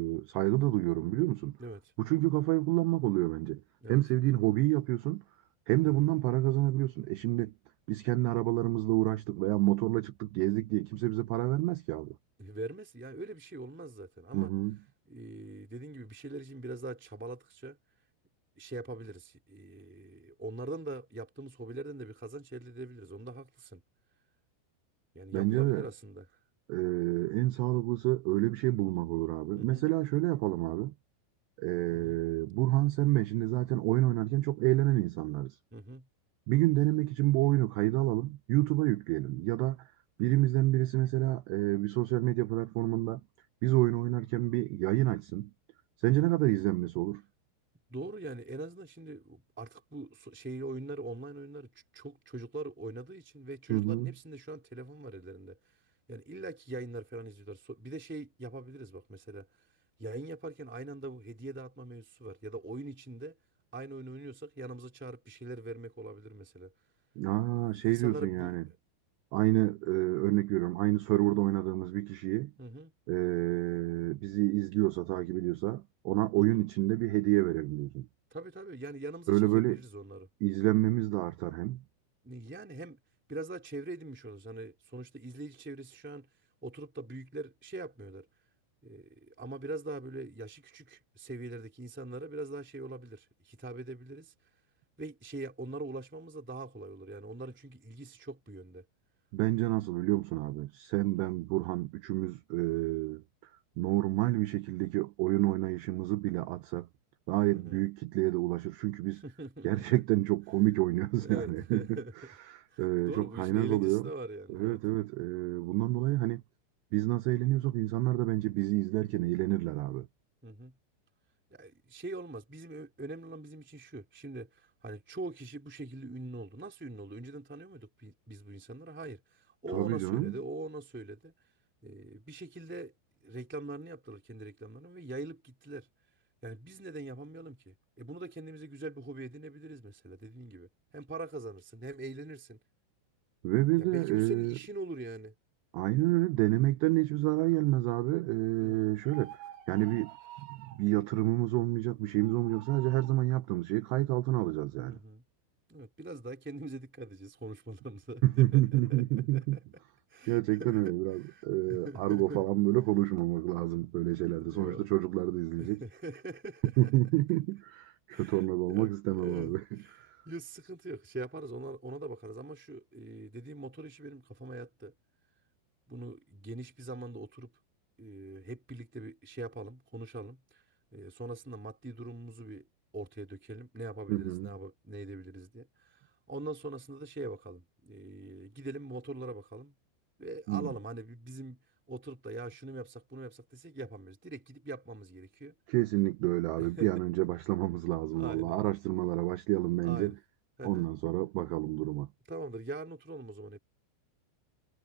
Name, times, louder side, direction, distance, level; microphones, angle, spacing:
voice 1, 0.0-1.6 2.0-3.6 3.9-5.2 5.7-7.5 7.9-12.2 14.3-14.8 25.3-25.8 26.7-30.9 31.6-35.6 36.5-39.9 40.2-43.2 43.6-45.5 46.0-47.2 53.7-54.1 67.2-68.6 69.3-72.5 73.1-78.1 79.3-79.8 80.4-81.8 99.3-103.2 103.8-106.9 107.3-109.2 109.6-112.0 112.5-114.1 114.5-116.4 116.9-120.1 129.7-130.4 143.4-144.6 145.7-150.1 150.4-155.0 158.2-159.6 160.3-165.8 166.8-169.6 170.0-170.1 184.1-184.5 190.5-190.7 195.7-200.1 200.6-202.1, right 19 dB, 85° right, 2.4 m, -29 dB
voice 2, 1.6-1.9 3.8-4.0 5.8-6.1 12.4-14.5 15.0-17.8 18.6-23.8 25.1-26.2 29.6-29.8 31.9-32.2 35.7-36.1 46.1-46.3 47.9-51.7 51.9-55.6 56.1-59.5 60.0-63.4 63.7-66.7 67.6-68.5 72.6-72.9 76.3-76.6 78.3-80.3 82.2-83.0 83.3-86.3 86.6-88.2 88.8-94.3 95.0-98.8 101.1-101.2 107.5-107.8 109.2-109.8 111.2-112.3 112.7-114.8 120.4-120.7 121.5-131.3 131.8-132.9 133.2-135.9 136.4-142.6 143.8-145.3 148.6-148.8 154.9-155.2 155.7-159.6 160.1-160.9 161.3-162.4 164.2-164.9 165.5-166.9 168.1-168.4 168.7-169.9 170.2-174.9 175.9-177.5 178.0-180.6 180.9-182.7 182.9-189.7 190.2-191.6 191.9-195.5 196.6-196.9 198.1-198.6 199.8-200.1 200.6-200.9 202.3-203.6, right 2 dB, 5° right, 1.3 m, -43 dB
sound 1, 149.0-150.9 152.2-153.2, right 13 dB, 60° right, 2.7 m, -48 dB
omnidirectional pair, 5.8 m